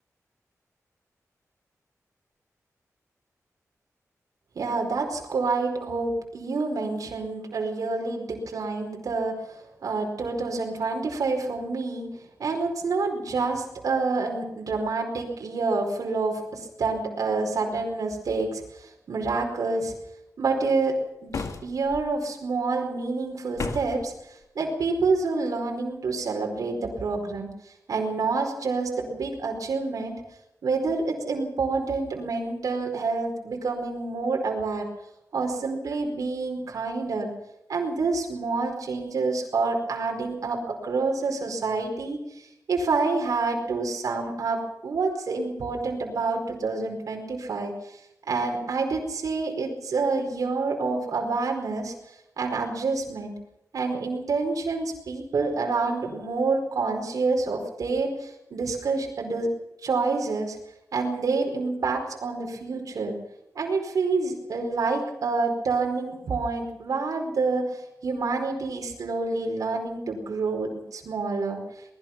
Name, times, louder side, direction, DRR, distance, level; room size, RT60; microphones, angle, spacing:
voice 1, 4.5-19.9 20.4-27.5 27.9-30.2 30.6-34.9 35.3-37.3 37.7-48.0 48.3-53.3 53.7-59.5 59.8-60.6 60.9-63.2 63.5-71.6, right 3 dB, 85° right, 1 dB, 4.8 m, -28 dB
Door slam, 21.3-22.0 23.6-24.1, left 4 dB, 70° left, 2.2 m, -33 dB
24.0 x 20.5 x 6.0 m, 0.85 s
wide cardioid pair, 180°, 6 cm